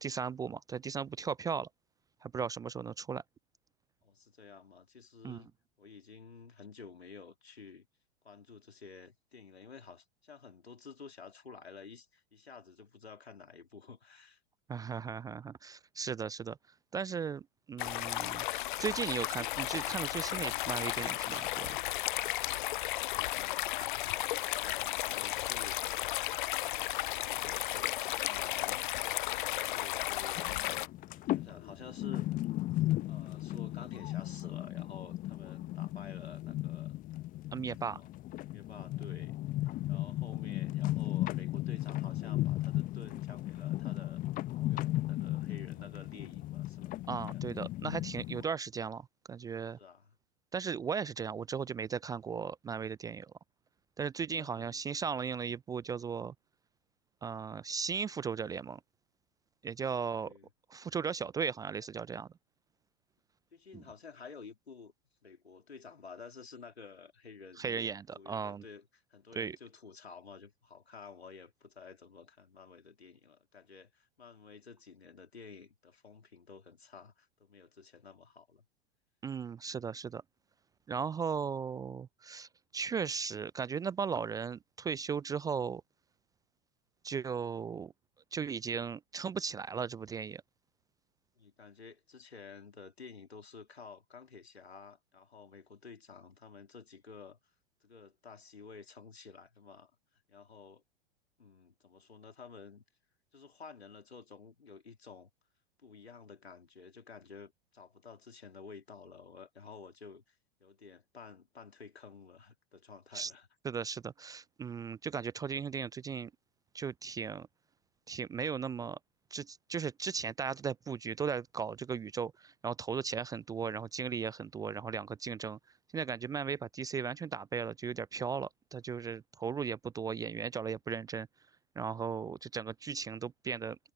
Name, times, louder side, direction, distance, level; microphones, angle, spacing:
voice 1, 0.0-1.7 2.2-3.2 5.2-5.4 14.7-16.6 16.9-17.4 17.7-21.7 37.5-38.0 47.1-49.8 50.5-53.3 54.0-56.3 57.2-58.8 59.6-60.3 60.7-62.3 63.7-63.8 67.6-68.6 69.4-69.6 79.2-80.2 80.9-82.5 82.7-85.8 87.0-87.9 88.3-90.4 113.1-113.3 113.6-116.3 116.7-117.5 118.1-119.0 119.3-125.6 125.9-131.3 131.8-133.8, right 6 dB, 10° right, 0.5 m, -37 dB
voice 2, 4.0-5.5 5.8-7.9 8.2-14.4 22.9-26.2 27.2-28.9 29.5-32.3 33.1-37.0 37.8-38.1 38.5-44.2 44.5-46.9 47.3-48.0 49.8-50.2 54.3-54.8 59.9-60.5 63.5-64.9 65.2-78.6 91.4-97.4 97.8-99.9 100.3-100.8 101.4-102.8 103.3-105.3 105.8-113.5, left 5 dB, 75° left, 3.5 m, -52 dB
sound 1, 17.8-30.9, left 15 dB, 50° left, 0.5 m, -34 dB
sound 2, 30.4-48.4, left 16 dB, 25° left, 1.0 m, -36 dB
figure-of-eight pair, 95°, 32 cm